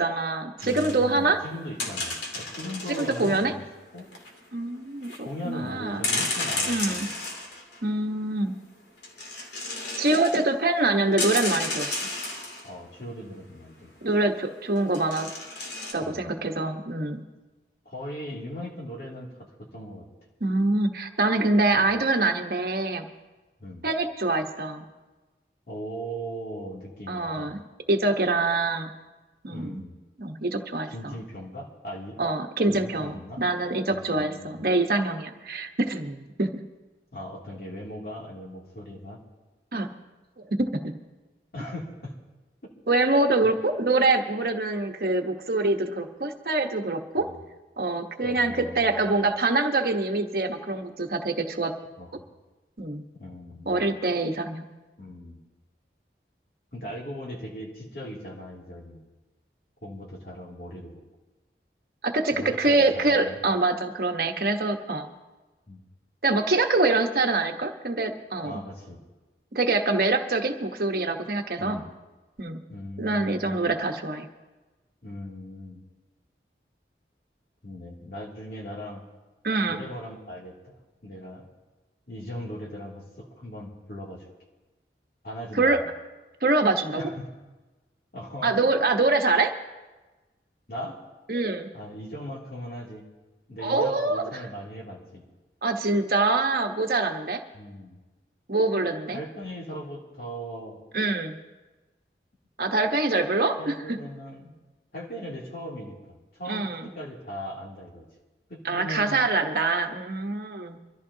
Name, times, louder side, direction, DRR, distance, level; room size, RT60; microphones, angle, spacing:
voice 1, 0.0-1.4 3.0-3.5 4.5-6.0 6.7-7.1 7.8-8.5 10.0-12.0 14.0-15.3 15.9-17.2 20.4-23.0 23.8-24.8 27.1-27.6 27.9-28.9 29.4-29.8 30.2-31.1 32.2-36.5 39.7-39.9 40.5-40.9 42.9-47.3 47.8-51.7 52.8-53.0 53.7-54.6 62.0-65.1 66.2-68.6 69.5-71.8 72.4-72.6 73.0-74.3 79.4-79.8 85.5-85.8 86.4-87.0 88.4-89.5 91.3-91.7 93.6-94.2 95.6-97.4 98.5-99.2 100.9-101.4 102.6-104.0 106.5-106.9 108.6-110.8, right 2 dB, 55° right, 5 dB, 1.1 m, -25 dB
sound 1, 0.6-1.0 1.8-3.4 4.0-4.3 5.0-5.2 6.0-7.8 9.0-10.4 10.8-10.9 11.1-12.7 14.8-15.9, left 2 dB, 85° left, 2.7 m, -32 dB
voice 2, 0.6-3.6 3.9-4.1 5.2-7.1 12.6-13.9 16.0-16.3 17.8-19.3 19.6-20.1 21.7-21.9 23.6-23.9 25.7-27.5 29.5-30.0 30.9-32.2 32.7-33.4 33.9-34.6 37.1-39.2 41.5-42.1 42.6-42.7 47.2-47.4 48.2-49.1 52.0-52.2 53.2-53.9 55.0-55.4 56.7-59.0 59.8-60.9 62.3-63.4 65.7-65.8 68.4-69.0 71.6-71.9 72.7-73.6 75.0-75.8 77.6-79.0 79.6-80.7 81.0-81.4 82.1-84.3 85.2-85.8 87.0-87.2 88.1-88.5 88.8-88.9 90.7-91.0 91.7-93.1 93.5-95.2 97.5-98.0 99.1-100.8 103.6-104.5 104.9-108.1 108.5-109.2, equal, 55° left, -4 dB, 2.6 m, -39 dB
24.5 x 14.0 x 2.8 m, 1.2 s
head